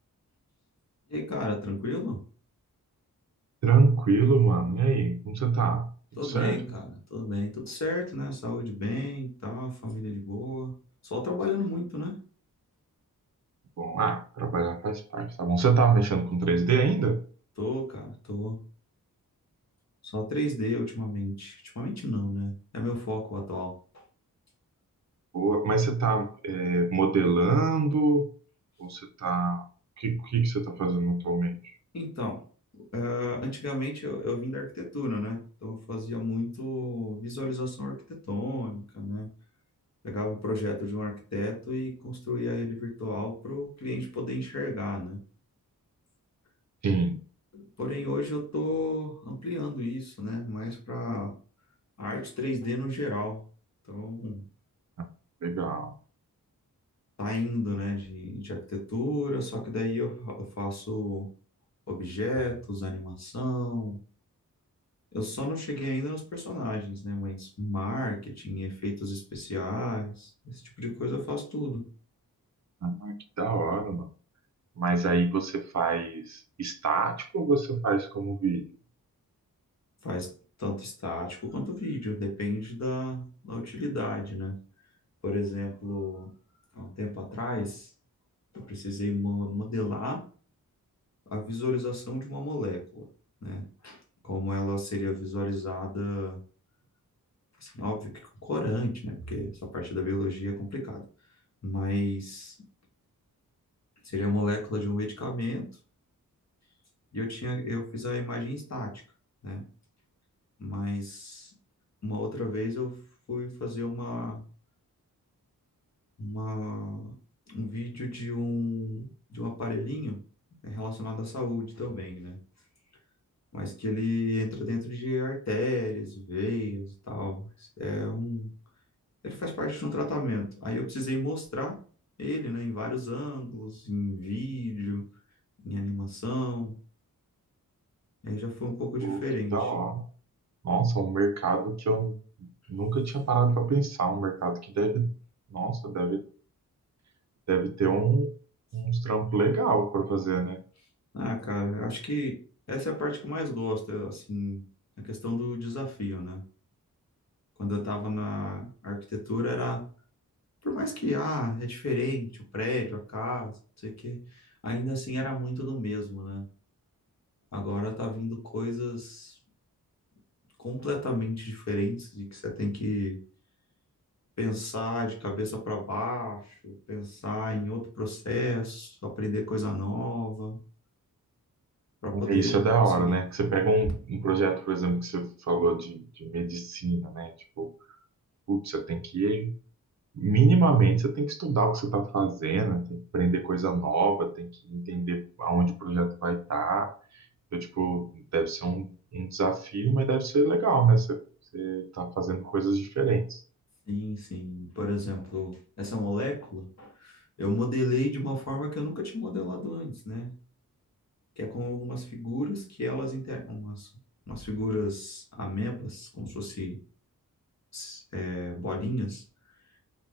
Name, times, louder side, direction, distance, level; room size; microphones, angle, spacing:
voice 1, 1.1-2.2 6.2-10.7 11.0-12.2 17.6-18.6 20.0-24.0 31.9-32.4 32.7-39.3 40.0-45.2 47.5-51.4 52.0-53.4 53.8-54.4 57.2-61.3 61.9-64.0 65.1-71.9 80.0-80.3 80.6-84.6 85.2-86.3 86.7-87.9 88.5-90.2 91.3-93.1 93.4-94.0 94.2-96.4 97.6-98.1 98.4-101.0 101.6-102.5 104.0-105.7 107.1-109.0 109.4-109.7 110.6-111.5 112.0-113.0 113.3-114.4 116.2-117.1 117.5-120.2 120.6-122.4 123.5-128.5 129.2-131.8 132.2-135.1 135.6-136.8 138.2-139.7 151.1-152.4 152.7-154.7 155.0-156.4 157.6-159.9 160.6-166.5 167.5-169.4 170.6-173.2 174.4-180.6 182.0-183.2 203.9-210.3 211.4-213.9 214.3-216.8 217.7-219.2, left 1 dB, 50° left, 1.0 m, -32 dB
voice 2, 3.6-5.9 6.2-6.6 13.8-17.2 25.3-28.3 28.8-29.7 30.0-31.7 46.8-47.2 55.4-55.9 72.8-74.1 74.8-78.6 139.0-139.2 139.5-140.0 140.6-142.1 142.7-145.1 145.5-146.2 147.5-148.3 148.7-150.6 182.1-187.7 188.5-189.5 190.2-197.3 197.5-201.2 201.5-203.4, right 4 dB, 50° right, 0.5 m, -26 dB
2.4 x 2.2 x 3.4 m
wide cardioid pair, 75°, 36 cm